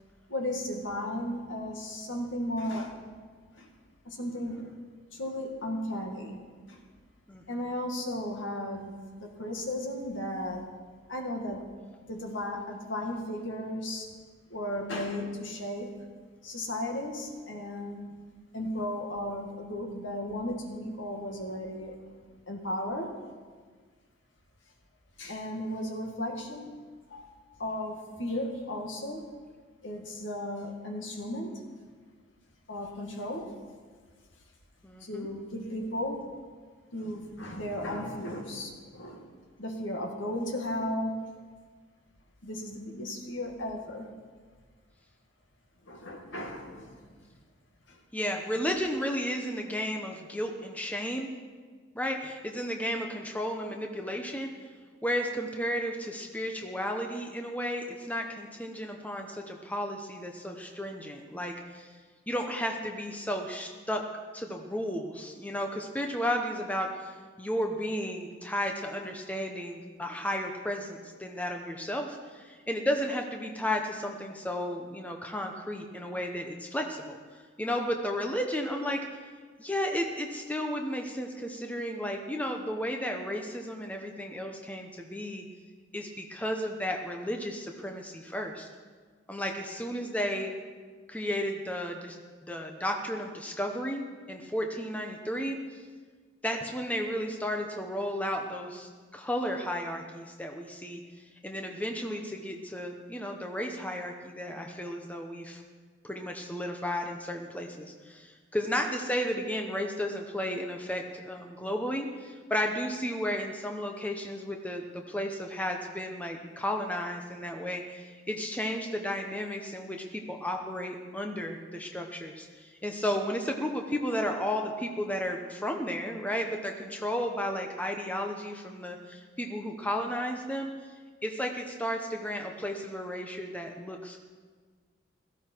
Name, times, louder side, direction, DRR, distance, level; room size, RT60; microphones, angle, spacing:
voice 1, 0.3-3.0 3.6-3.7 4.1-4.7 5.1-6.4 6.7-6.8 7.5-10.7 11.1-11.8 12.1-14.1 14.5-15.9 16.4-18.2 18.5-22.0 22.5-23.1 25.2-26.8 27.1-27.3 27.6-29.3 29.8-31.6 32.7-33.5 35.0-36.3 36.9-39.3 39.6-41.2 42.4-44.1 45.9-47.0 47.9-48.0, left 1 dB, 80° left, 2 dB, 2.0 m, -35 dB
voice 2, 34.8-35.3 48.1-51.3 51.9-54.5 55.0-61.9 62.3-64.0 64.3-67.1 67.4-77.2 77.6-79.0 79.6-85.4 85.9-88.7 89.3-90.5 91.1-92.2 92.4-95.8 96.4-101.0 101.4-105.6 106.0-130.7 131.2-134.2, equal, 10° left, 2 dB, 0.9 m, -33 dB
16.5 x 14.0 x 4.6 m, 1.5 s
head